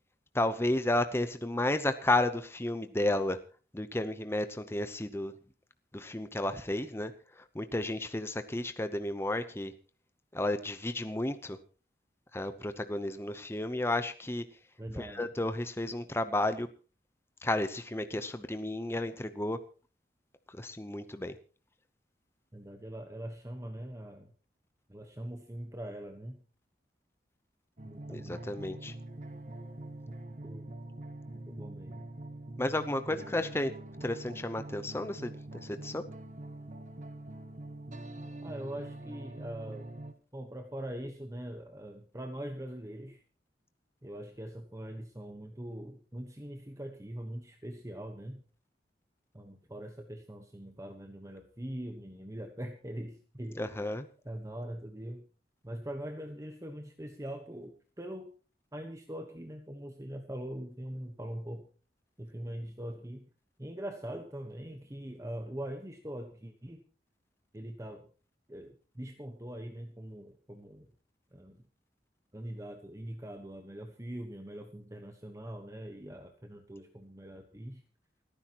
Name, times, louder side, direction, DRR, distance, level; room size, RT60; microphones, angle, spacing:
voice 1, 0.3-3.4 3.7-5.3 5.9-9.7 10.3-11.6 12.3-14.4 15.0-16.7 17.4-19.6 20.5-21.3 28.1-28.9 32.6-33.7 34.0-36.0 53.6-54.1, left 1 dB, 15° left, 10 dB, 0.8 m, -32 dB
voice 2, 14.8-15.3 22.5-24.3 24.9-26.4 27.8-28.4 30.1-30.7 31.3-32.1 33.1-33.4 38.4-39.9 40.3-43.2 44.0-48.4 49.3-53.6 54.2-55.2 55.6-58.3 58.7-61.7 62.2-63.3 63.6-66.8 67.5-68.1 68.5-70.9 71.3-71.6 72.3-77.8, right 1 dB, 20° right, 5 dB, 1.2 m, -42 dB
sound 1, 27.8-40.1, right 1 dB, 45° right, 1.3 m, -44 dB
29.0 x 10.0 x 3.0 m, 0.37 s
head